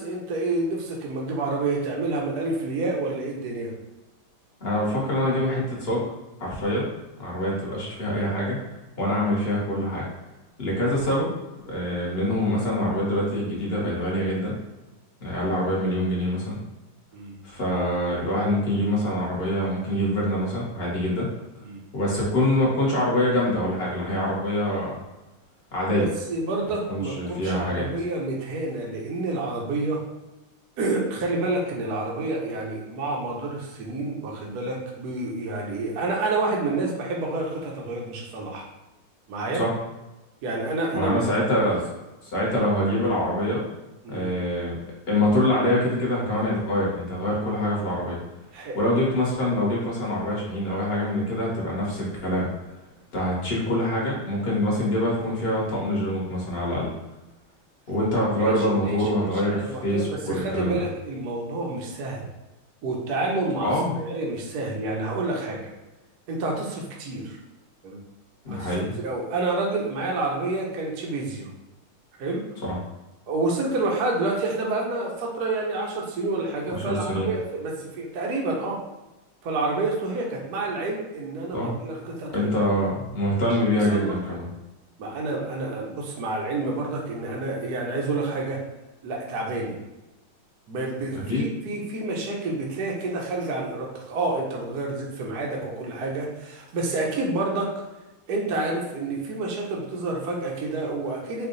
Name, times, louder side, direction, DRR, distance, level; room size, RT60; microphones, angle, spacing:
voice 1, 0.0-3.7 17.1-17.4 21.6-21.8 26.3-30.0 30.8-38.6 39.3-39.6 40.4-41.4 44.0-44.3 48.5-48.8 58.4-62.2 62.8-63.7 64.0-65.7 66.3-67.4 67.8-68.0 68.5-68.8 69.0-71.5 72.2-72.4 73.3-78.8 79.4-82.7 83.4-83.5 83.9-84.1 85.0-88.6 89.0-89.7 90.7-97.7 98.3-101.5, right 2 dB, 60° right, -2 dB, 1.2 m, -29 dB
voice 2, 4.6-6.0 6.4-6.9 7.2-8.6 9.0-10.1 10.6-11.3 11.6-14.5 15.2-16.6 17.4-21.3 21.9-24.9 25.7-26.1 26.9-27.9 39.5-39.7 40.9-41.8 42.2-43.6 44.1-44.8 45.1-48.2 48.7-52.5 53.1-56.9 57.9-60.8 63.6-63.9 68.4-68.9 72.7-72.8 76.7-77.3 81.5-81.7 82.3-84.5 91.1-91.5, left 1 dB, 35° left, -4 dB, 1.2 m, -25 dB
4.6 x 2.5 x 3.9 m, 1.0 s
omnidirectional pair, 2.3 m